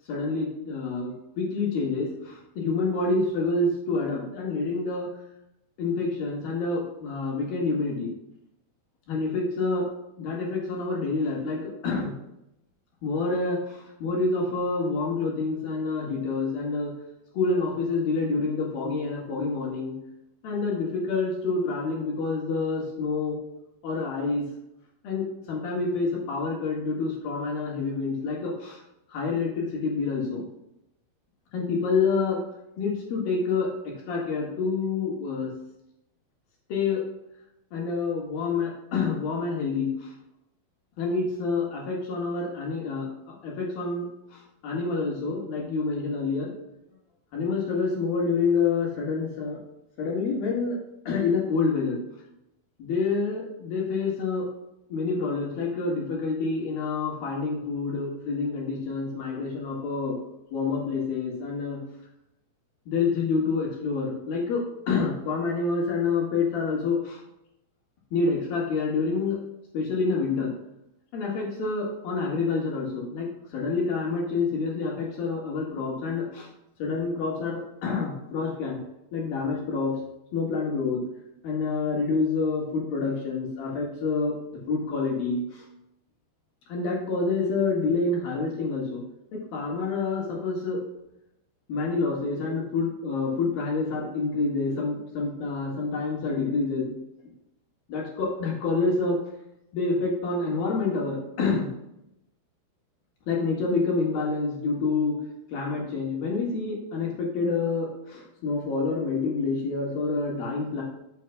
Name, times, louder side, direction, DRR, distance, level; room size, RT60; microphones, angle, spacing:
voice 1, 0.1-5.1 5.8-8.1 9.1-9.9 10.2-12.1 13.0-16.9 17.3-19.9 20.4-23.4 23.8-24.4 25.0-28.8 29.1-30.4 31.5-32.4 32.8-35.5 36.7-37.0 37.7-40.1 41.0-46.5 47.3-49.6 50.0-50.8 51.1-52.0 52.8-54.5 54.9-60.2 60.5-61.8 62.9-67.2 68.1-69.4 69.7-70.5 71.1-76.5 76.8-78.8 79.1-79.9 80.3-81.0 81.4-85.7 86.7-89.0 89.3-90.8 91.7-96.9 97.9-99.2 99.7-101.7 103.3-105.2 105.5-110.8, left 4 dB, 60° left, -2 dB, 2.8 m, -27 dB
12.0 x 7.0 x 2.3 m, 0.84 s
omnidirectional pair, 5.9 m